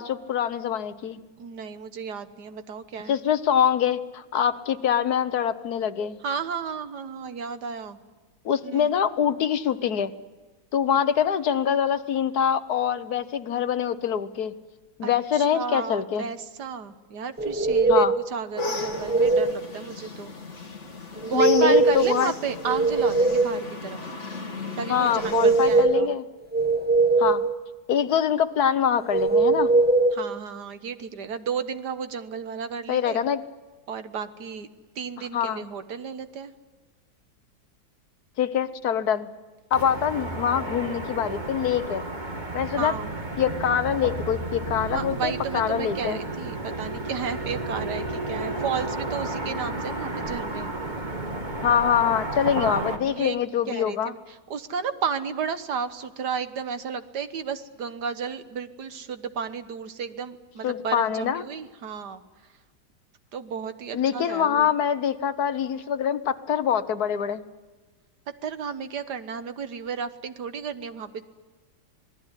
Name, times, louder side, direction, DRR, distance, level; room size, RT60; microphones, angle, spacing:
voice 1, 0.0-1.2 3.1-6.2 8.4-10.1 10.7-14.5 15.0-16.2 17.9-18.1 21.3-22.3 24.9-26.2 27.2-27.4 27.9-29.7 32.9-33.4 35.3-35.6 38.4-39.3 39.7-42.1 42.5-42.9 43.4-46.2 51.6-54.1 60.6-61.4 63.9-67.4, left 8 dB, 60° left, 12 dB, 1.4 m, -24 dB
voice 2, 1.4-3.1 6.2-8.0 8.6-8.9 15.0-20.3 21.2-24.0 24.8-26.1 30.1-33.2 33.9-34.7 35.0-36.5 42.8-43.1 44.9-50.7 52.6-53.4 53.7-62.2 63.3-64.7 68.4-71.2, right 6 dB, 60° right, 11 dB, 1.8 m, -33 dB
sound 1, 17.4-18.2 18.7-19.6 21.2-22.2 22.5-23.6 25.0-26.1 26.5-27.5 29.1-30.1, right 3 dB, 5° right, 0.8 m, -21 dB
sound 2, 18.6-25.8, left 3 dB, 35° left, 2.9 m, -36 dB
Car passing by / Traffic noise roadway noise, 39.7-53.0, right 2 dB, 25° right, 2.3 m, -32 dB
26.5 x 19.5 x 9.8 m, 1.3 s
omnidirectional pair, 2.1 m